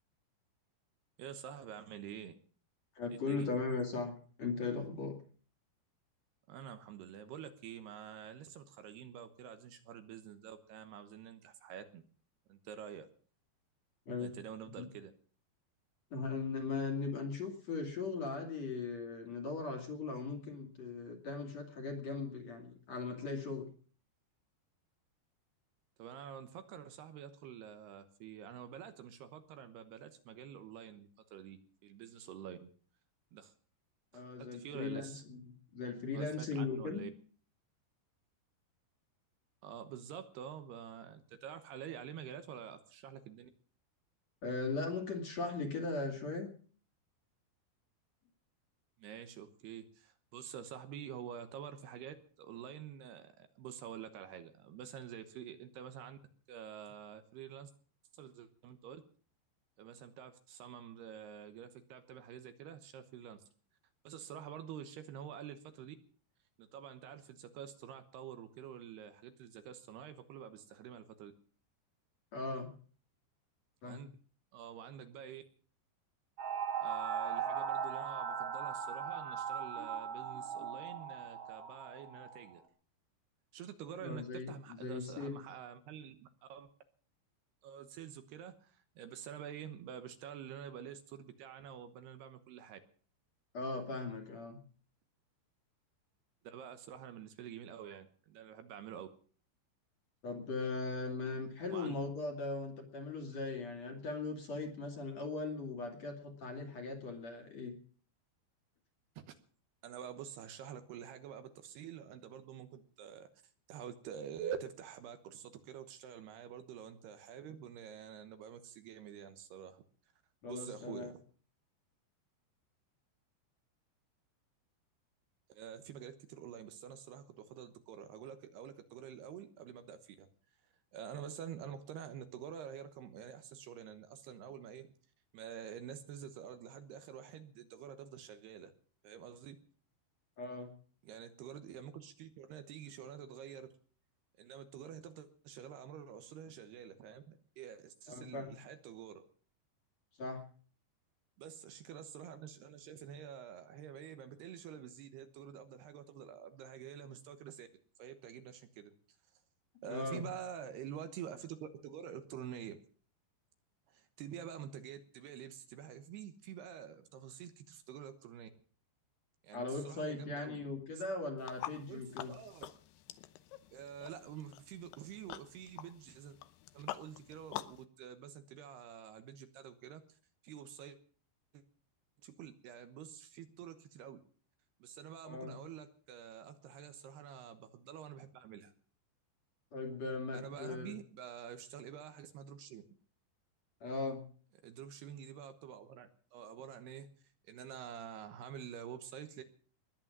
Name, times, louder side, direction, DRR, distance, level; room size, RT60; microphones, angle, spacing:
voice 1, 1.2-2.4 3.1-3.5 6.5-12.0 12.5-13.1 14.2-15.1 26.0-32.7 33.3-33.5 34.1-35.2 36.1-37.1 39.6-43.5 49.0-56.2 56.5-57.7 58.1-59.0 59.8-63.4 64.0-66.0 66.6-71.3 73.8-74.1 74.5-75.4 76.8-82.6 83.5-86.7 87.6-92.8 96.4-99.1 101.7-102.0 109.2-109.3 109.8-113.3 113.7-119.8 120.4-121.2 125.5-130.3 130.9-134.9 135.3-138.7 139.0-139.6 141.0-143.7 144.4-149.2 151.4-157.7 158.0-158.9 159.8-162.8 163.9-168.5 169.4-170.6 170.9-171.0 171.9-172.7 173.7-176.4 176.7-180.2 180.4-181.0 181.5-181.6 182.2-184.2 184.8-188.7 190.3-192.8 194.6-197.1 197.4-199.4, right 9 dB, 70° right, 9 dB, 3.0 m, -48 dB
voice 2, 2.9-4.1 4.4-5.2 14.1-14.3 14.8-14.9 16.1-23.7 34.1-37.1 44.4-46.5 72.3-72.7 73.8-74.1 84.0-85.4 93.5-94.6 100.2-107.8 120.4-121.1 140.4-140.7 148.1-148.5 150.2-150.4 159.9-160.3 169.5-172.3 185.2-185.6 189.7-190.9 193.8-194.2, left 3 dB, 45° left, 3 dB, 3.3 m, -39 dB
sound 1, 76.4-82.5, right 8 dB, 45° right, 2.3 m, -39 dB
sound 2, 171.4-177.8, left 13 dB, 75° left, 2.8 m, -47 dB
21.0 x 8.6 x 7.4 m, 0.43 s
omnidirectional pair, 5.1 m